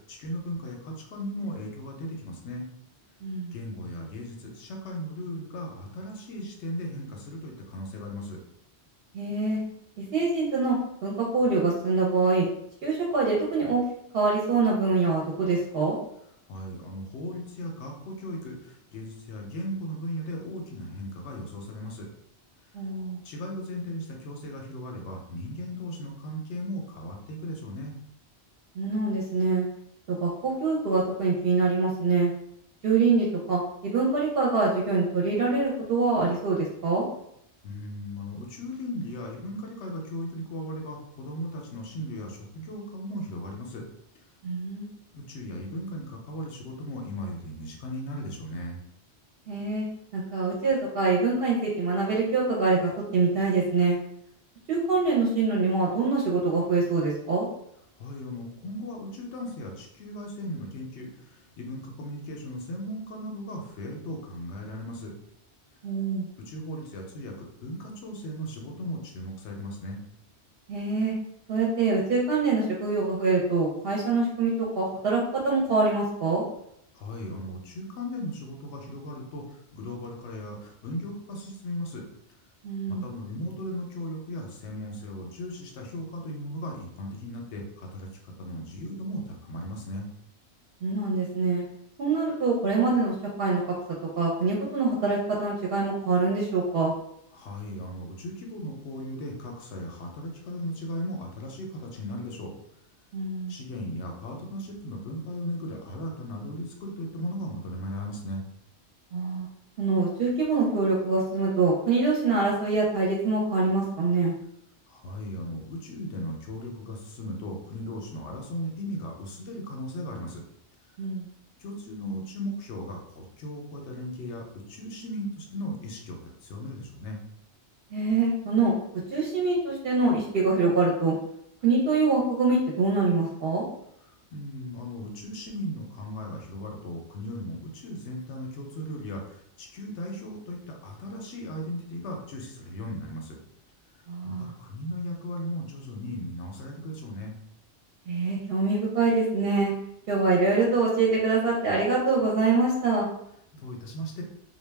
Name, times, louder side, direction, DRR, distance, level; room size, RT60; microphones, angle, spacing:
voice 1, 0.0-2.6 3.5-8.4 16.5-22.1 23.2-28.0 37.6-43.9 45.1-48.8 58.0-65.2 66.4-70.0 76.9-82.0 82.9-90.1 97.3-102.5 103.5-108.4 114.9-120.4 121.6-127.2 134.1-143.4 143.9-147.4 153.5-154.2, equal, 85° left, 1 dB, 0.9 m, -37 dB
voice 2, 3.2-3.5 9.1-9.6 10.0-12.5 12.8-13.8 14.1-16.0 22.7-23.2 28.8-29.7 30.1-32.3 32.8-37.1 44.4-44.9 49.5-49.9 50.1-54.0 54.7-57.5 65.8-66.3 70.7-71.1 71.5-76.4 82.6-83.0 90.8-91.6 92.0-93.6 94.2-96.9 103.1-103.5 109.1-109.5 109.8-114.3 121.0-121.3 127.9-131.1 131.6-133.6 144.1-144.5 148.1-149.7 150.1-153.1, right 3 dB, 65° right, -3 dB, 0.7 m, -25 dB
2.2 x 2.2 x 3.2 m, 0.73 s
omnidirectional pair, 1.1 m